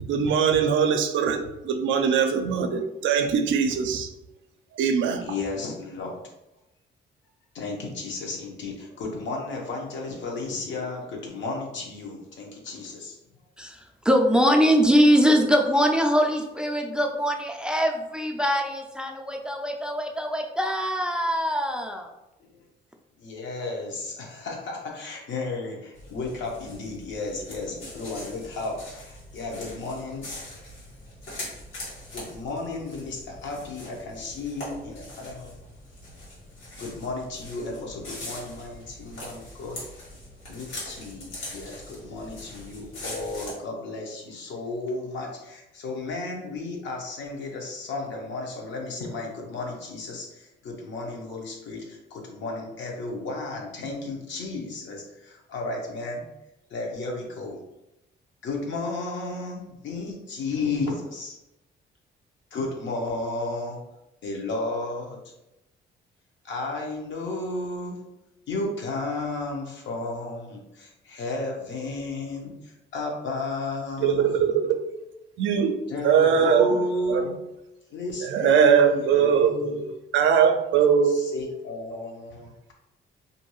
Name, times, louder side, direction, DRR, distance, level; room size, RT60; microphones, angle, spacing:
voice 1, 0.0-4.1 4.8-5.2 74.0-74.8 75.4-75.8 76.0-76.7 77.1-77.2 78.2-81.1, right 7 dB, 75° right, 6 dB, 0.4 m, -21 dB
voice 2, 5.2-6.2 7.5-13.5 22.4-22.6 23.2-30.3 32.1-35.6 36.8-39.8 40.5-56.3 56.7-57.6 58.4-61.4 62.5-63.8 64.2-65.2 66.4-68.0 68.5-74.3 75.9-77.4 77.9-79.8 81.0-82.7, left 3 dB, 70° left, 0 dB, 0.8 m, -33 dB
voice 3, 14.0-22.1, equal, 5° right, 2 dB, 0.3 m, -22 dB
sound 1, 25.9-43.5, left 1 dB, 85° left, 1.3 m, -42 dB
2.6 x 2.2 x 3.0 m, 0.92 s
cardioid pair, 90°, 20 cm